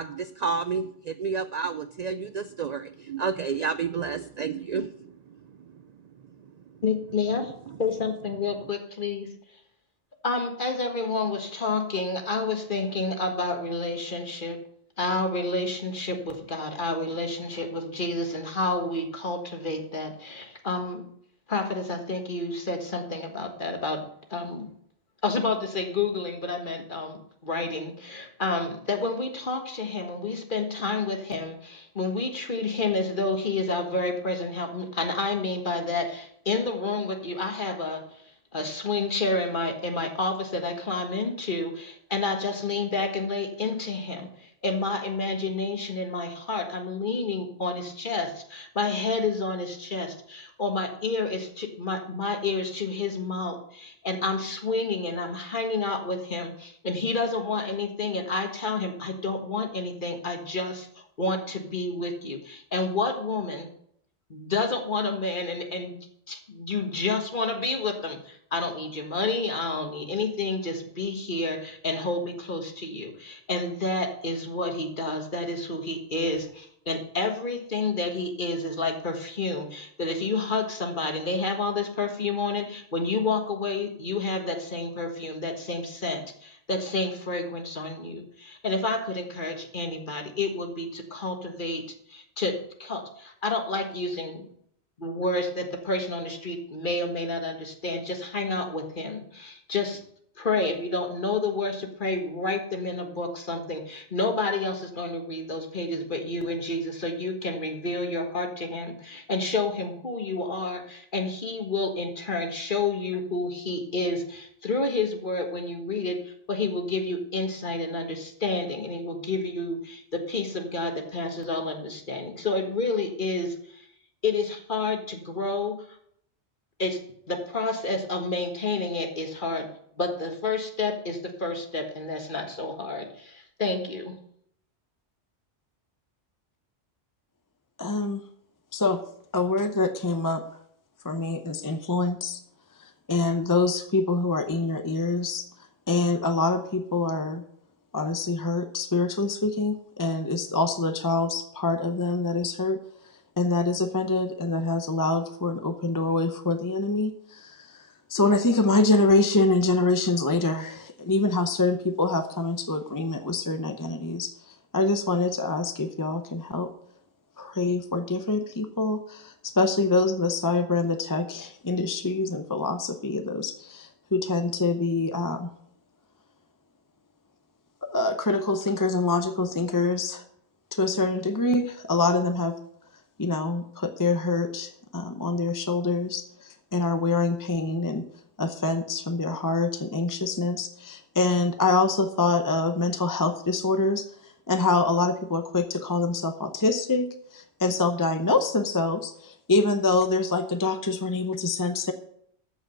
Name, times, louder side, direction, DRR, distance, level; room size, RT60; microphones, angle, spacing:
voice 1, 0.0-5.8 6.4-6.5 7.7-7.8, right 5 dB, 55° right, 12 dB, 0.4 m, -31 dB
voice 2, 6.8-7.5 7.8-9.3 10.2-14.6 15.0-21.1 21.5-24.7 25.2-38.2 38.5-60.9 61.2-63.7 64.3-91.8 92.1-94.5 95.0-100.0 100.4-123.9 124.2-125.8 126.8-127.0 127.3-129.7 130.0-134.1, left 3 dB, 45° left, 5 dB, 1.6 m, -29 dB
voice 3, 137.8-138.2 138.7-139.0 139.3-140.4 141.0-142.4 142.8-145.4 145.9-147.4 147.9-152.8 153.4-157.8 158.1-166.7 167.4-175.5 177.8-180.2 180.7-182.6 183.2-188.0 188.4-194.0 194.5-201.9, left 3 dB, 20° left, 7 dB, 0.6 m, -25 dB
14.0 x 5.0 x 7.7 m, 0.68 s
omnidirectional pair, 1.2 m